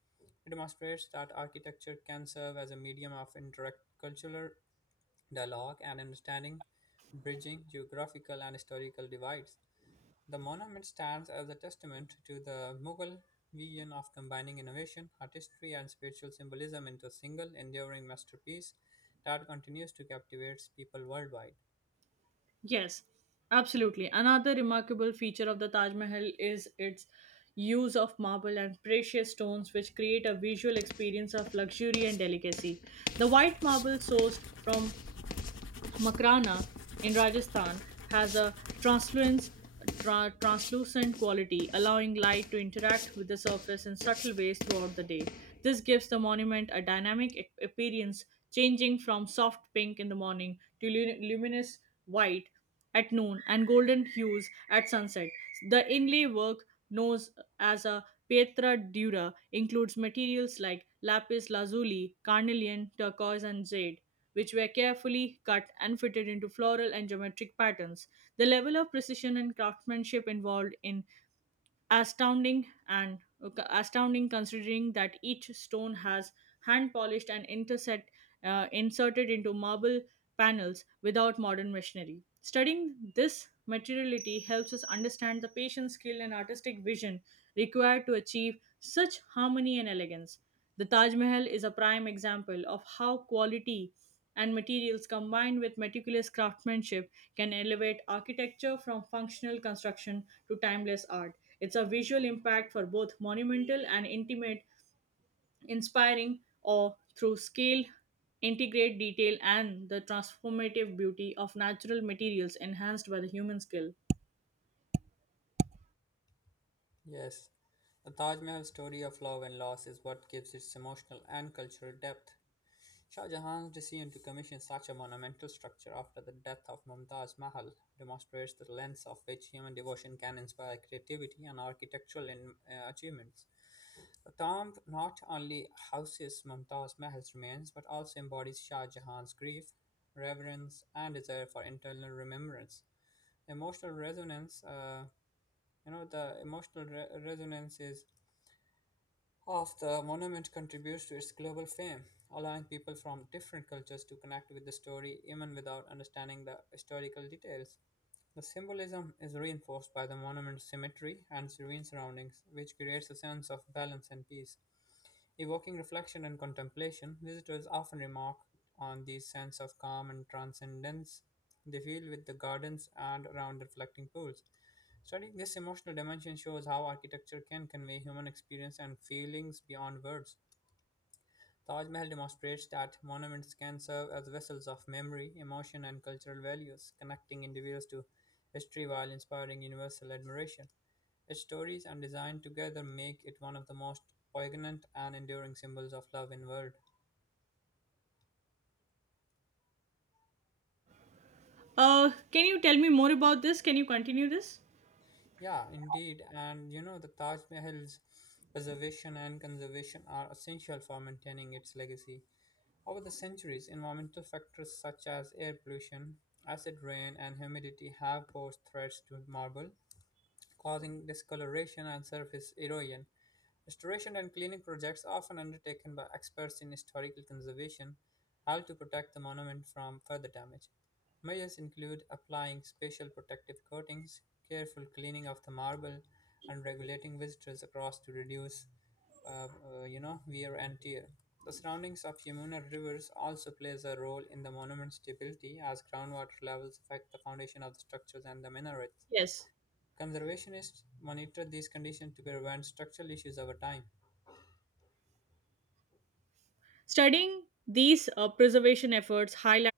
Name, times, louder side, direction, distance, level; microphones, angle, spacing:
voice 1, 0.2-4.5 5.3-6.6 7.1-9.5 9.8-9.9 10.3-13.2 13.5-21.5 117.0-117.5 118.0-122.3 122.8-133.3 133.6-139.7 140.2-142.8 143.5-145.1 145.8-148.0 149.5-157.7 158.4-164.5 165.0-168.4 168.8-171.2 171.6-174.7 175.0-180.3 181.4-188.1 188.5-190.7 191.3-194.0 194.3-196.8 205.1-212.2 212.9-219.8 220.6-223.1 223.7-228.0 228.5-230.6 231.2-234.2 234.5-236.1 236.5-238.7 239.2-248.9 250.0-253.9 254.3-254.5, left 2 dB, 20° left, 4.3 m, -44 dB
voice 2, 22.6-23.0 23.5-27.3 27.6-34.4 34.7-34.9 35.9-36.7 37.0-37.8 38.1-39.5 40.0-48.2 48.5-51.8 52.1-52.4 52.9-56.6 56.9-57.3 57.6-64.0 64.4-68.0 68.4-71.0 71.9-76.3 76.6-78.0 78.4-80.1 80.4-82.2 82.5-87.2 87.6-88.6 88.8-90.3 90.8-93.9 94.4-97.1 97.4-100.2 100.5-101.3 101.6-104.6 105.6-106.4 106.6-107.9 108.4-113.9 201.8-204.6 205.9-206.0 236.4-236.5 249.1-249.4 256.9-259.7, right 6 dB, 35° right, 0.3 m, -31 dB
sound 1, 29.6-47.4, left 4 dB, 45° left, 1.7 m, -43 dB
sound 2, 33.1-40.0, left 3 dB, 70° left, 0.9 m, -45 dB
sound 3, 84.2-85.7, right 6 dB, 5° right, 0.7 m, -47 dB
head